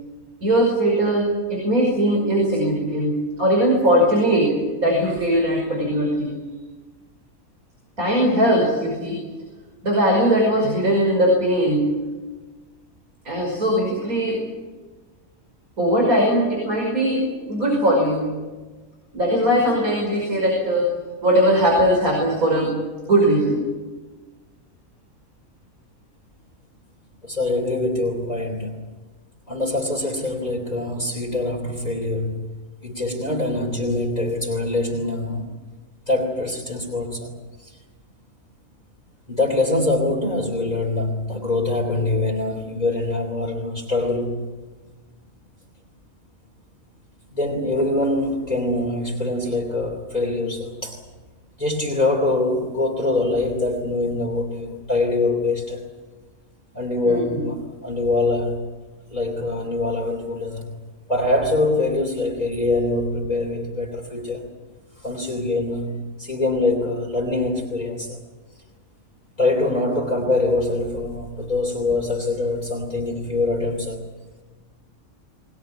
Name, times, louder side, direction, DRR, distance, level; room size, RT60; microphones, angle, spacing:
voice 1, 0.4-6.4 8.0-9.2 9.8-12.1 13.2-14.4 15.8-18.3 19.1-20.9 21.2-23.6 57.0-57.4, equal, 85° right, 0 dB, 5.9 m, -20 dB
voice 2, 27.2-28.8 29.5-32.5 32.8-35.5 36.1-37.3 37.6-37.8 39.3-44.4 47.3-51.0 51.6-55.9 56.7-58.7 59.1-60.8 61.1-64.4 65.0-68.2 69.4-74.1, left 2 dB, 30° left, -1 dB, 3.0 m, -24 dB
22.0 x 20.5 x 9.1 m, 1.3 s
omnidirectional pair, 1.5 m